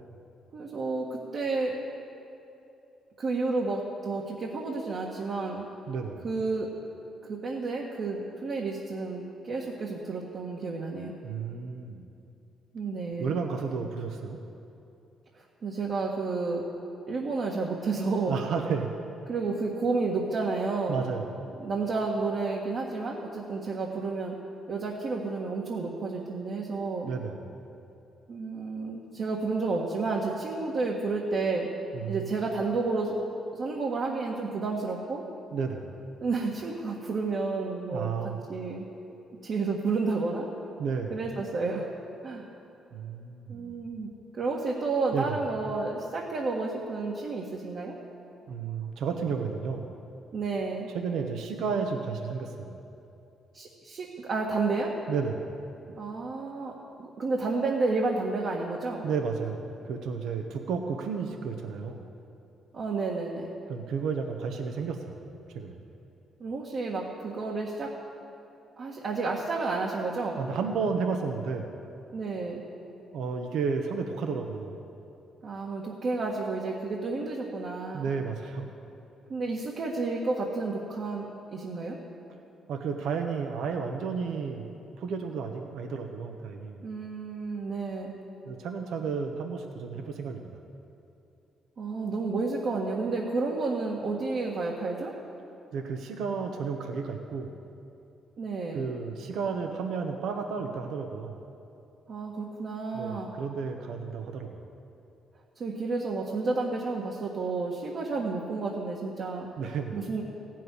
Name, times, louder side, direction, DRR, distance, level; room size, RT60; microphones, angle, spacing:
voice 1, 0.5-1.1 1.3-1.8 3.2-5.7 6.2-6.7 7.3-11.1 12.7-13.4 15.3-16.6 17.1-18.4 19.3-21.0 21.6-24.3 24.7-27.1 28.3-31.7 32.1-33.1 33.5-35.2 36.2-38.2 38.5-38.8 39.4-40.5 41.1-41.9 42.2-42.5 43.5-44.1 44.3-48.0 50.3-50.9 53.5-54.9 56.0-56.7 57.0-59.0 62.7-63.5 66.4-67.9 68.8-70.4 72.1-72.6 75.4-78.1 79.3-82.0 86.8-88.1 91.8-95.1 98.4-98.8 102.1-103.3 105.5-109.5 109.9-110.2, right 3 dB, 55° right, -2 dB, 1.7 m, -31 dB
voice 2, 5.9-6.3 11.2-12.1 13.2-14.4 18.3-18.9 20.9-21.3 27.0-27.5 31.9-32.3 35.5-35.9 37.9-38.4 40.8-41.1 42.9-43.7 45.1-45.4 48.5-49.9 50.9-52.8 55.1-55.5 55.9-56.0 59.0-62.1 63.7-65.2 65.5-65.8 70.4-71.7 73.1-74.8 77.9-78.7 82.7-84.7 85.0-86.8 88.5-90.6 95.7-97.5 98.7-101.4 102.9-104.6 109.6-110.0, right 5 dB, 80° right, 4 dB, 1.0 m, -32 dB
15.5 x 7.6 x 9.6 m, 2.8 s
cardioid pair, 90°, 0 cm